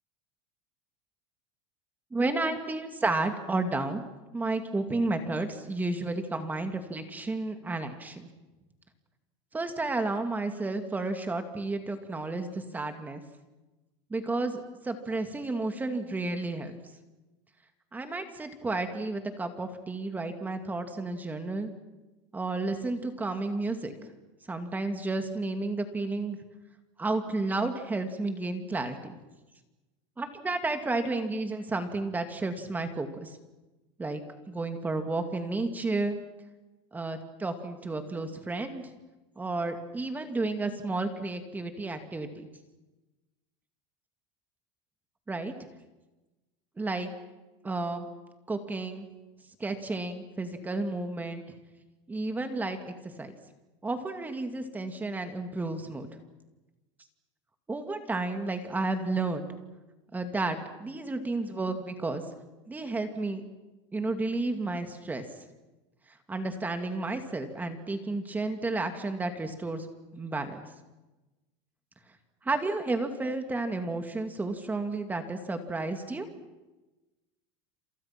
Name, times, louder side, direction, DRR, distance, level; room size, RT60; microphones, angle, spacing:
voice 1, 2.1-4.0 4.3-8.3 9.5-13.2 14.1-16.8 17.9-21.7 22.3-23.9 24.5-26.4 27.0-29.2 30.2-33.3 34.0-34.2 34.5-36.2 36.9-38.8 39.4-42.3 45.3-45.5 46.8-47.1 47.6-48.1 48.5-49.1 49.6-51.4 52.1-52.9 53.2-53.3 53.8-56.2 57.7-59.5 60.1-62.2 62.7-63.4 63.9-65.2 66.3-69.9 70.1-70.6 72.4-76.3, right 2 dB, 10° right, 7 dB, 2.3 m, -32 dB
28.5 x 28.0 x 6.0 m, 1.1 s
supercardioid pair, 150°, 15 cm